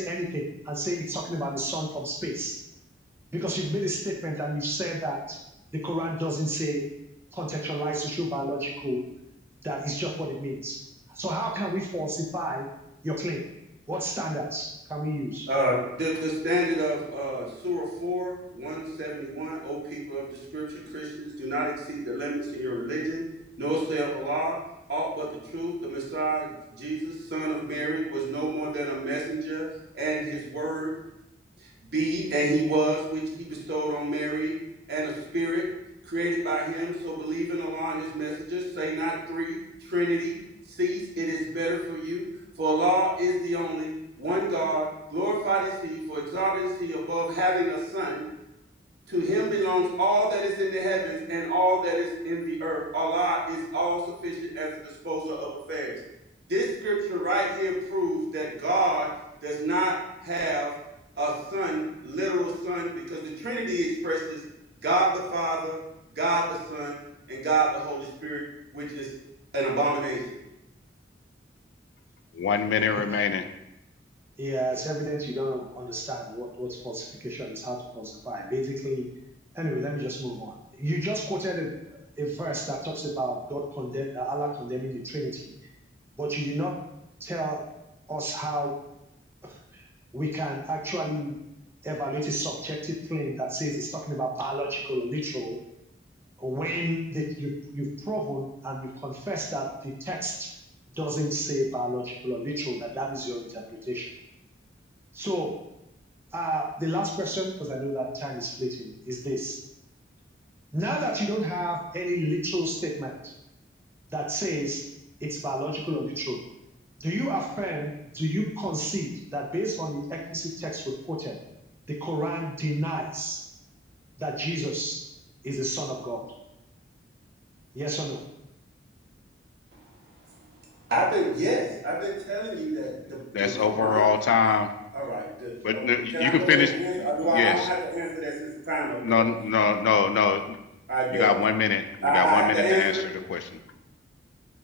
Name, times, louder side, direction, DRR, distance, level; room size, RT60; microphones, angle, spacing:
voice 1, 0.0-2.6 3.3-5.4 5.7-6.8 7.3-9.0 9.6-10.8 11.1-12.7 13.0-13.4 13.9-15.5 72.8-73.2 74.4-79.1 79.5-81.7 82.2-85.4 86.2-86.7 87.2-87.6 88.1-88.7 89.4-89.8 90.1-91.4 91.8-95.6 96.4-100.5 100.9-104.1 105.1-105.5 106.3-109.6 110.7-113.3 114.1-114.8 115.2-116.4 117.0-121.4 121.9-123.4 124.2-125.0 125.4-126.3 127.7-128.2, equal, 15° right, -2 dB, 0.5 m, -31 dB
voice 2, 15.5-20.6 20.9-23.2 23.6-24.6 24.9-26.5 26.8-29.6 29.9-30.9 31.9-34.6 34.9-35.7 36.0-40.4 40.8-42.3 42.6-48.2 49.1-54.7 55.0-56.0 56.5-59.1 59.4-60.7 61.2-64.4 64.8-65.8 66.1-67.0 67.3-68.4 68.7-69.1 69.5-70.4 130.9-134.1 134.9-135.8 136.1-139.3 140.9-141.3 142.0-143.0, right 1 dB, 65° right, -3 dB, 1.2 m, -28 dB
voice 3, 72.3-73.4 133.3-134.7 135.6-136.7 137.0-137.7 139.0-140.4 141.1-143.0 143.3-143.6, left 6 dB, 80° left, 9 dB, 0.3 m, -23 dB
4.6 x 2.5 x 3.8 m, 0.87 s
head